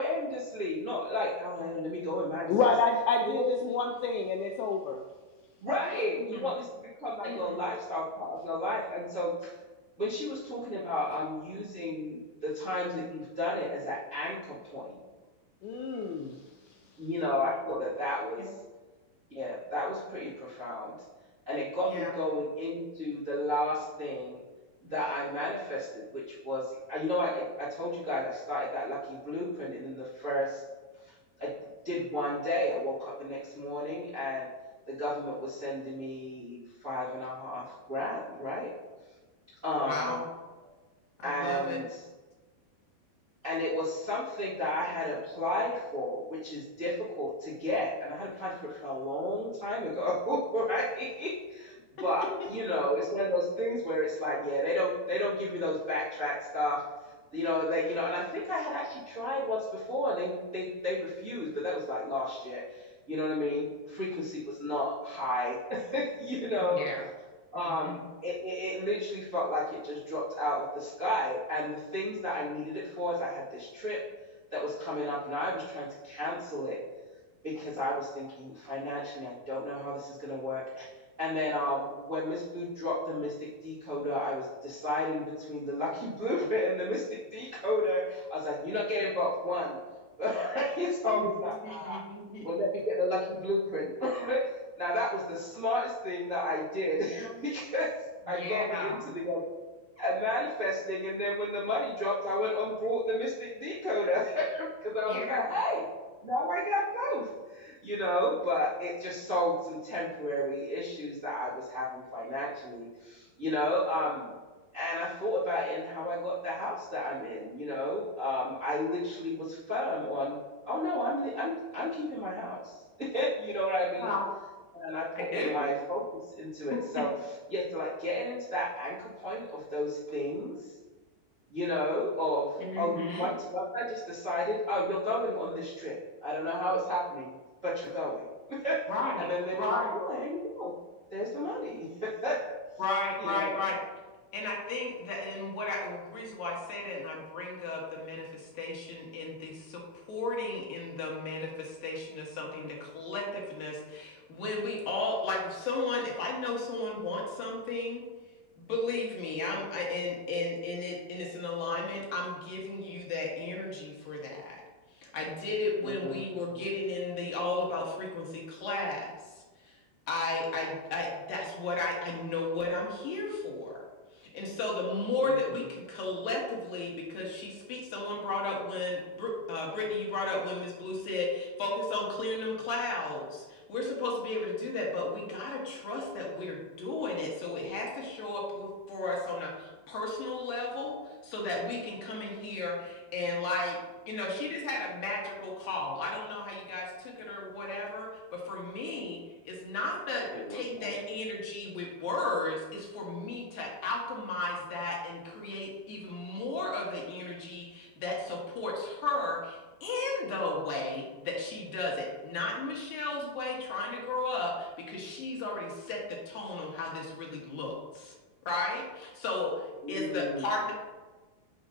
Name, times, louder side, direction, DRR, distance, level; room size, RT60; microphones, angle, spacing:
voice 1, 0.0-2.7 3.2-3.5 5.6-6.7 7.0-9.6 10.0-15.0 17.0-18.5 19.3-21.0 21.4-24.4 24.8-30.6 31.0-31.5 31.8-34.5 34.9-38.7 39.6-40.2 41.2-42.0 43.4-51.7 52.0-66.8 67.5-74.0 74.5-76.8 77.4-80.9 81.2-89.7 90.2-92.0 92.4-94.5 94.8-97.9 98.3-99.4 99.9-105.8 106.2-114.3 114.7-120.4 120.6-124.1 124.7-127.1 127.5-130.7 131.5-137.3 137.6-138.8 139.2-140.7 141.1-142.5 143.2-143.5 165.8-166.2 166.5-166.6 175.2-175.4 200.3-200.9 219.8-220.4, left 1 dB, 35° right, -11 dB, 1.4 m, -32 dB
voice 2, 2.5-5.0 15.6-16.4, left 4 dB, 80° left, 3 dB, 2.2 m, -28 dB
voice 3, 5.8-6.4 7.2-7.6 18.4-18.5 21.8-22.1 39.8-40.2 41.2-41.8 52.2-52.3 66.7-67.0 67.6-68.1 91.1-91.3 91.6-92.5 98.3-99.0 105.1-105.5 124.0-124.2 125.2-125.6 126.7-126.8 132.6-133.3 138.9-139.3 139.5-140.0 142.8-143.8 144.3-158.0 158.6-164.6 165.0-169.8 170.1-173.8 174.1-193.8 194.1-218.1 218.5-220.7, left 3 dB, 65° left, -2 dB, 3.0 m, -34 dB
9.5 x 6.5 x 2.8 m, 1.2 s
omnidirectional pair, 4.7 m